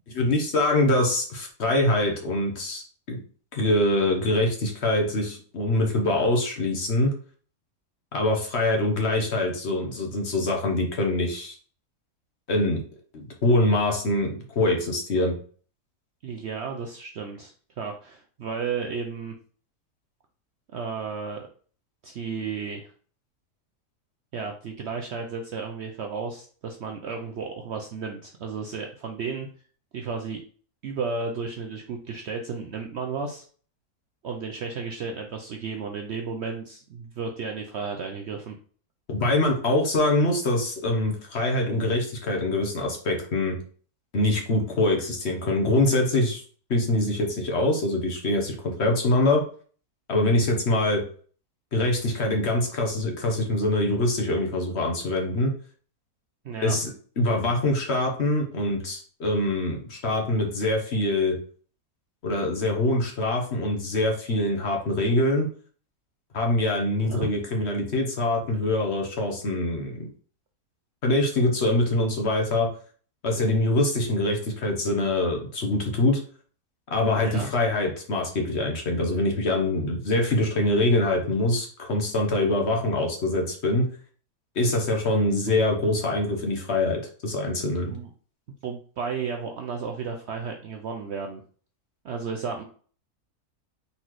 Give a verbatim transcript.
Ich würde nicht sagen, dass Freiheit und Ge Gerechtigkeit sich unmittelbar ausschließen, aber Freiheit und Gleichheit so, so sind so Sachen, die können nicht in hohen Maßen koexistieren. Ja, das stimmt, klar. Weil eben äh, die, ja, die Gleichheit setzt ja irgendwie voraus, dass man irgendwo auch was nimmt. Also es ist ja von denen, die quasi überdurchschnittlich gut gestellt sind, nimmt man was, um den schwächer gestellten etwas zu geben. Und in dem Moment wird dir in die Freiheit eingegriffen. Wobei man auch sagen muss, dass ähm, Freiheit und Gerechtigkeit in gewissen Aspekten nicht gut koexistieren können. Grundsätzlich schließen die sich jetzt nicht aus, also die stehen jetzt nicht konträr zueinander. Aber wenn ich jetzt mal Gerechtigkeit in ganz klassisch, klassischem Sinne juristisch irgendwie versuche anzuwenden, Ja, ist Überwachungsstaaten und ähm, Staaten mit sehr viel oder sehr hohen Strafen und sehr vielen harten Regeln haben ja niedrige Kriminalitätsraten, höhere Chancen, Verdächtige zu ermitteln und so weiter, was ja dem juristischen Gerechtigkeitssinne zugute tut, aber halt die ja, Freiheit maßgeblich einschränkt. Also wenn ich mich an sehr viele strenge Regeln halten muss, konstanter Überwachung ausgesetzt bin, ist das ja schon ein sehr großer Eingriff in die Freiheit des Einzelnen. wobei ja woanders auch wieder Freiheiten gewonnen werden. Also ich sag,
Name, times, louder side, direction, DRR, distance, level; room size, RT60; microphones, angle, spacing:
voice 1, 0.1-3.2 3.5-7.1 8.1-11.5 12.5-12.8 13.1-15.4 39.1-43.6 44.1-46.4 46.7-49.4 50.1-51.0 51.7-55.5 56.6-61.4 62.2-65.5 66.3-70.1 71.0-72.7 73.2-76.2 76.9-83.9 84.5-87.9, left 1 dB, 50° left, 1 dB, 1.1 m, -24 dB
voice 2, 16.2-19.3 20.7-21.5 22.0-22.9 24.3-29.5 29.9-30.4 30.8-33.4 34.2-38.6 56.4-56.8 67.0-67.3 77.2-77.5 87.9-88.1 88.6-91.4 92.0-92.6, right 5 dB, 65° right, 3 dB, 0.7 m, -33 dB
4.0 x 4.0 x 3.0 m, 0.43 s
omnidirectional pair, 1.6 m